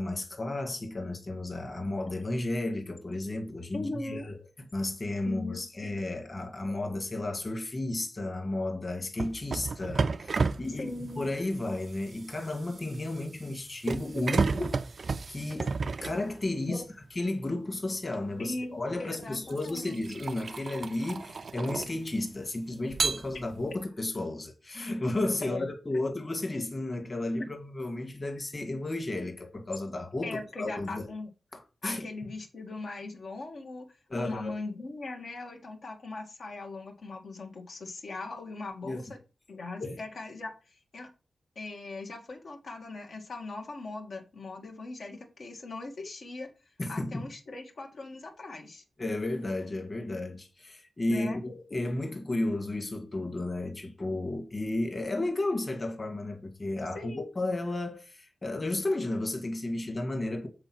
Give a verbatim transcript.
mais clássica, nós temos a, a moda evangélica, por exemplo, hoje em dia, Uhum. nós Sim. temos é, a, a moda, sei lá, surfista, a moda skatista, e, e por Sim. aí vai, né? E cada uma tem realmente um estilo único que caracteriza aquele grupo social, né? Você Isso, olha para as pessoas, você diz, exatamente. hum, aquele ali é um skatista, simplesmente por causa da roupa que o pessoal usa. Você olha É, para o outro e você diz, hum, aquela ali provavelmente deve ser evangélica, por causa da roupa é, que porque ela já tá usa. com aquele vestido mais longo, uma Aham, manguinha, né? Ou então tá com uma saia longa com uma blusa um pouco social e uma ex- bolsa. Já, é, ca- já, é, é, já foi notada, né, essa nova moda, moda evangélica, porque isso não existia até uns três, quatro anos atrás, É verdade, é verdade. E né? é muito curioso isso tudo, né? Tipo, e é legal de certa forma, né? Porque a Sim, roupa, ela, ela- justamente, né? Você tem que se vestir da maneira que o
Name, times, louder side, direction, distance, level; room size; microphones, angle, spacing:
voice 1, 0.0-14.8 15.3-15.7 16.0-16.8 17.2-31.1 31.5-32.1 34.1-34.5 38.8-39.0 39.8-40.0 46.8-47.3 49.0-60.5, left 2 dB, 30° left, 1.7 m, -33 dB
voice 2, 3.7-4.3 5.2-6.0 10.7-11.3 16.7-16.8 18.4-20.3 25.4-25.7 25.9-26.0 30.2-31.3 31.8-39.2 39.5-41.1 41.5-46.5 46.9-48.8 51.1-51.4 51.7-51.8 56.9-57.3, left 3 dB, 65° left, 1.6 m, -40 dB
sound 1, 9.2-16.8 18.1-18.3 19.0-22.4 22.9-23.8, right 4 dB, 55° right, 0.4 m, -33 dB
7.8 x 4.2 x 6.1 m
wide cardioid pair, 135°, 0 cm